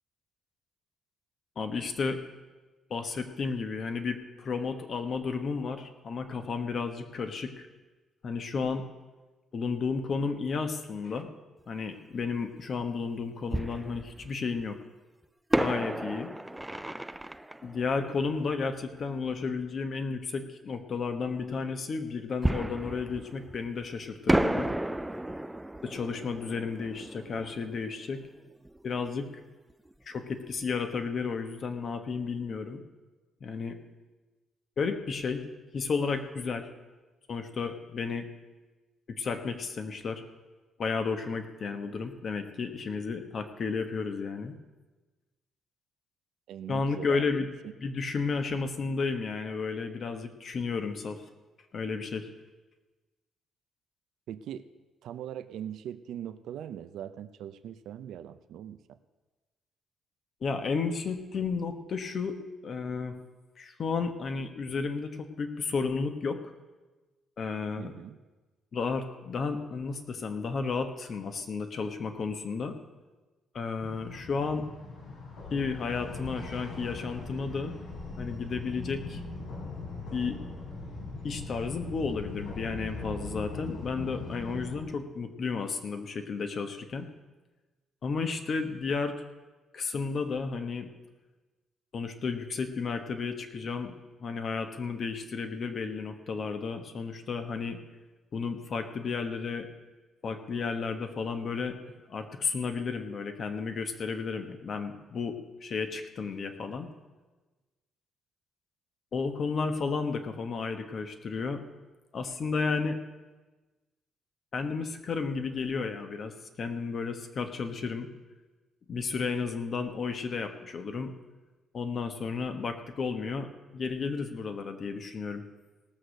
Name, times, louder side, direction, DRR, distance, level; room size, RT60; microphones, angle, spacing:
voice 1, 1.6-2.2 2.9-7.7 8.2-8.9 9.5-11.3 11.7-14.7 15.6-16.3 17.6-24.7 25.8-28.3 28.8-29.3 30.0-32.8 33.4-33.8 34.8-35.4 35.7-36.7 37.3-38.3 39.2-40.2 40.8-44.5 46.7-47.5 47.8-51.3 51.7-52.3 60.4-62.4 62.6-63.2 63.6-66.4 67.4-67.9 68.7-72.8 73.5-74.7 75.5-77.7 78.2-79.2 80.1-80.4 81.2-87.1 88.0-89.2 89.7-90.9 91.9-93.9 94.2-97.8 98.3-99.7 100.2-101.8 102.1-106.9 109.1-111.6 112.1-113.0 114.5-118.1 118.9-121.1 121.7-125.4, left 4 dB, 50° left, 7 dB, 1.3 m, -32 dB
Fireworks, 12.2-12.3 13.5-14.6 15.5-19.0 22.4-23.9 24.3-28.8 29.1-29.2 29.7-29.9, right 1 dB, 10° right, 0.4 m, -32 dB
voice 2, 46.5-47.5 54.3-54.6 55.0-58.8 67.8-68.2, right 10 dB, 80° right, 11 dB, 0.6 m, -40 dB
sound 1, 73.8-84.8, left 3 dB, 80° left, 4.2 m, -40 dB
18.0 x 6.5 x 6.5 m, 1.2 s
cardioid pair, 90°, 0 cm